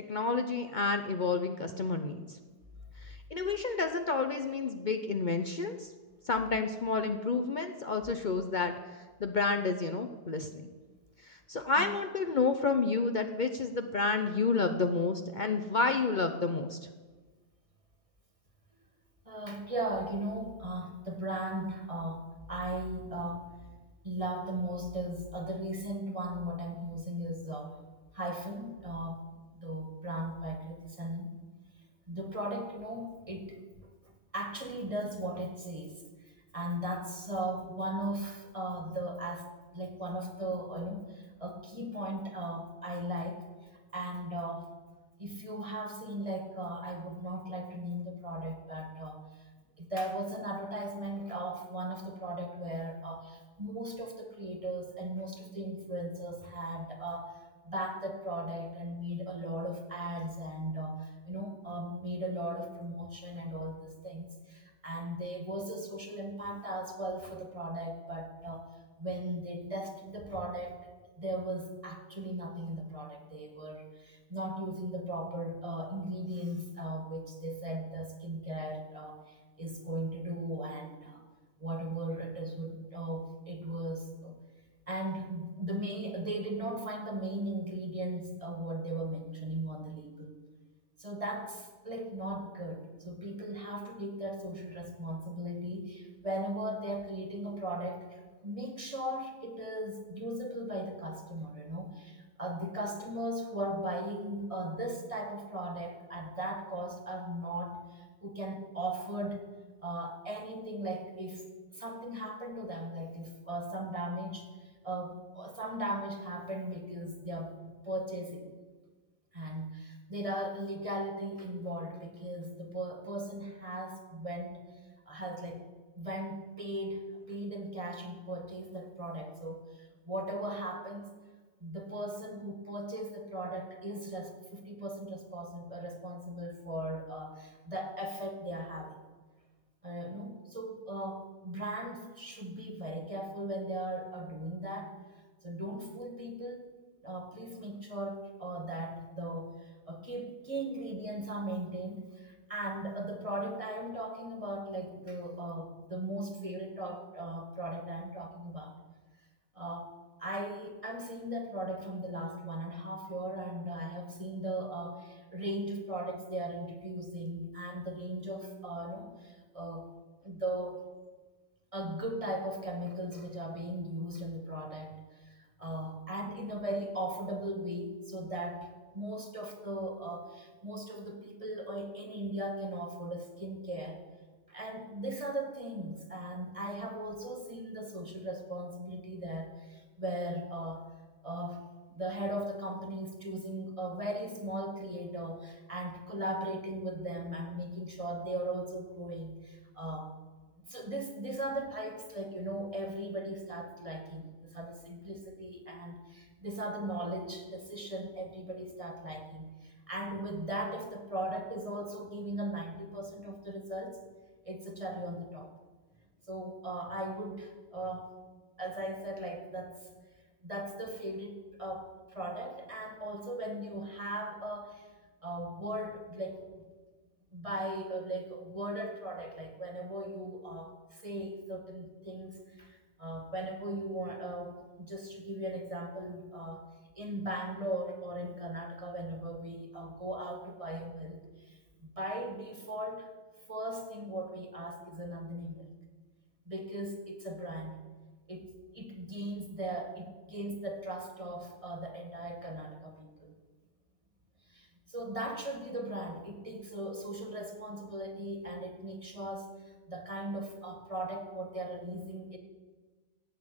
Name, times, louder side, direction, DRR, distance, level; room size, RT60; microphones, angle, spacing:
voice 1, 0.1-2.4 3.0-5.9 6.3-10.6 11.2-16.8, left 4 dB, 45° left, 7 dB, 0.9 m, -30 dB
voice 2, 19.3-23.7 24.0-27.8 28.1-29.2 29.5-31.3 32.1-33.6 34.0-36.0 36.5-43.5 43.9-44.7 45.2-49.5 49.8-68.6 69.0-70.9 71.2-81.2 81.6-84.4 84.9-90.3 91.0-109.5 109.8-111.4 111.7-118.5 119.3-124.6 125.1-125.6 126.0-131.1 131.6-139.0 139.8-145.0 145.4-146.7 147.0-158.8 159.5-159.9 160.2-169.8 170.2-170.8 171.7-184.0 184.5-190.8 191.2-191.6 191.9-200.2 200.7-214.0 214.5-215.5 216.3-218.1 218.6-219.9 220.4-224.9 225.2-226.7 227.3-236.6 237.0-243.1 243.5-245.7 246.5-247.8 248.3-253.3 254.5-259.5 259.9-262.4, right 1 dB, 30° right, 5 dB, 2.1 m, -38 dB
15.5 x 8.5 x 8.7 m, 1.3 s
omnidirectional pair, 1.2 m